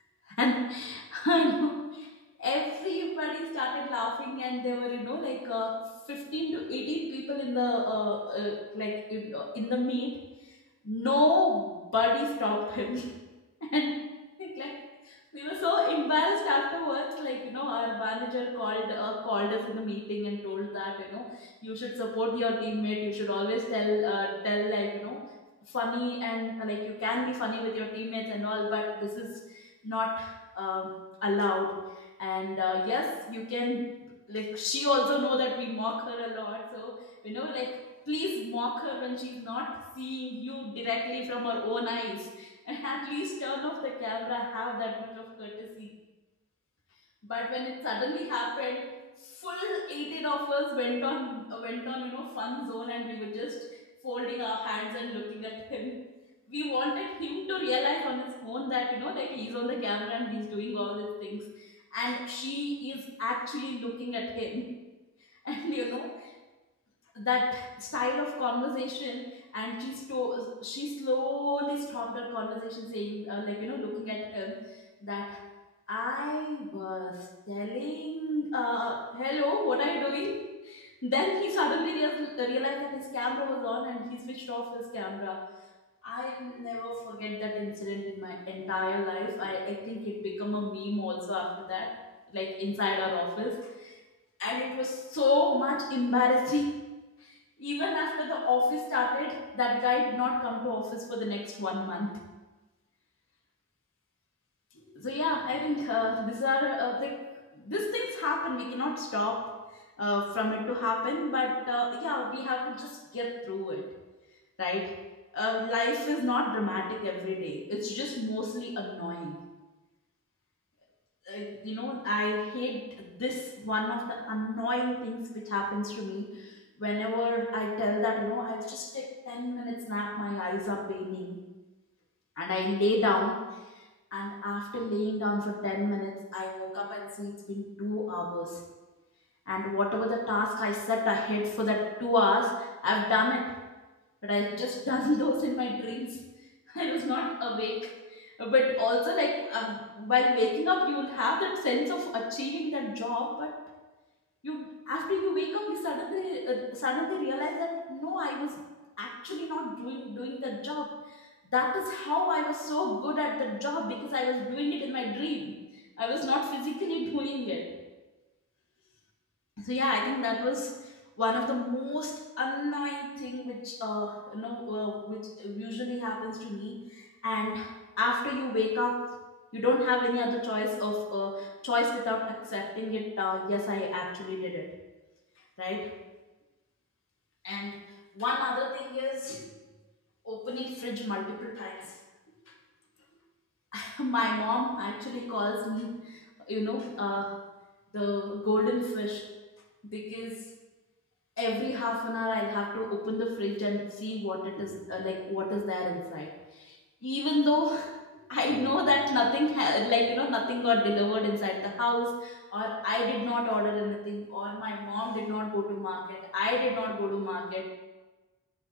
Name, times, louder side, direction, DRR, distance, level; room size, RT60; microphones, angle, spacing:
voice 1, 0.4-2.1 2.4-10.2 10.8-13.1 13.6-14.1 14.4-25.3 25.7-30.9 31.2-31.8 32.2-33.9 34.3-37.8 38.1-45.9 47.3-49.0 49.2-53.7 54.0-56.0 56.5-61.4 61.9-64.7 65.4-66.3 67.1-74.6 75.0-75.4 75.9-85.4 86.0-91.9 92.3-93.9 94.4-96.7 97.6-102.2 104.7-109.5 110.0-113.8 114.6-115.0 115.3-119.4 121.3-131.4 132.4-133.4 134.1-138.6 139.5-143.6 144.2-146.2 146.7-153.6 154.4-158.6 159.0-165.6 166.0-167.7 169.6-179.1 179.5-184.7 185.6-185.9 187.4-187.8 188.1-189.5 190.2-191.9 193.7-197.4 197.9-199.3 199.9-200.5 201.4-206.8 207.0-217.6, left 2 dB, 75° left, -1 dB, 1.4 m, -31 dB
12.5 x 4.3 x 2.9 m, 1.2 s
head